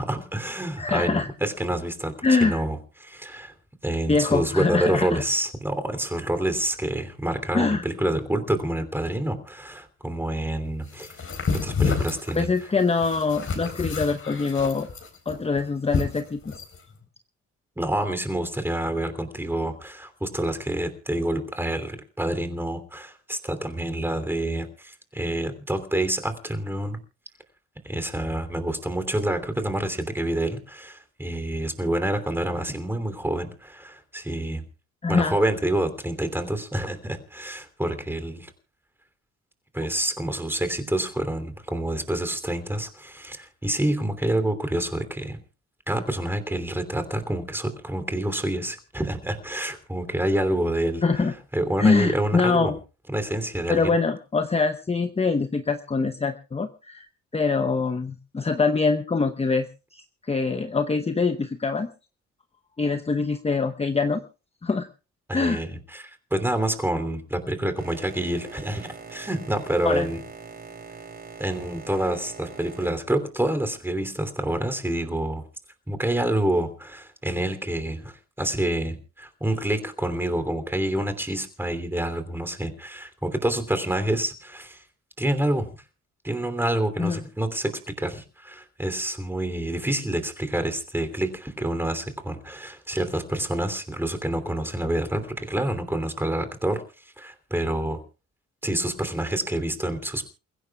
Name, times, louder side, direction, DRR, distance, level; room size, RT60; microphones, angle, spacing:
voice 1, 0.0-3.5 3.8-11.1 11.6-12.5 17.8-27.0 27.8-34.7 35.1-38.5 39.7-45.4 45.9-51.0 51.5-52.7 53.1-53.9 65.3-70.2 71.4-75.4 75.9-84.8 85.2-85.7 86.2-87.7 88.0-96.8 97.2-98.0 98.6-100.2, right 1 dB, 5° right, 8 dB, 3.0 m, -27 dB
voice 2, 0.8-1.3 2.2-2.6 4.1-5.2 7.5-7.8 12.3-14.9 15.3-16.6 35.0-35.4 51.0-51.3 51.8-52.7 53.7-57.1 57.3-61.9 62.8-64.2 64.6-64.9 65.3-65.6 69.8-70.1 87.0-87.2, left 4 dB, 20° left, 8 dB, 0.9 m, -24 dB
sound 1, 11.0-16.8, left 5 dB, 45° left, 4.1 m, -29 dB
Boat Water vehicle, 67.8-74.1, right 5 dB, 30° right, 2.9 m, -43 dB
29.0 x 15.5 x 2.4 m, 0.34 s
cardioid pair, 90°, 30 cm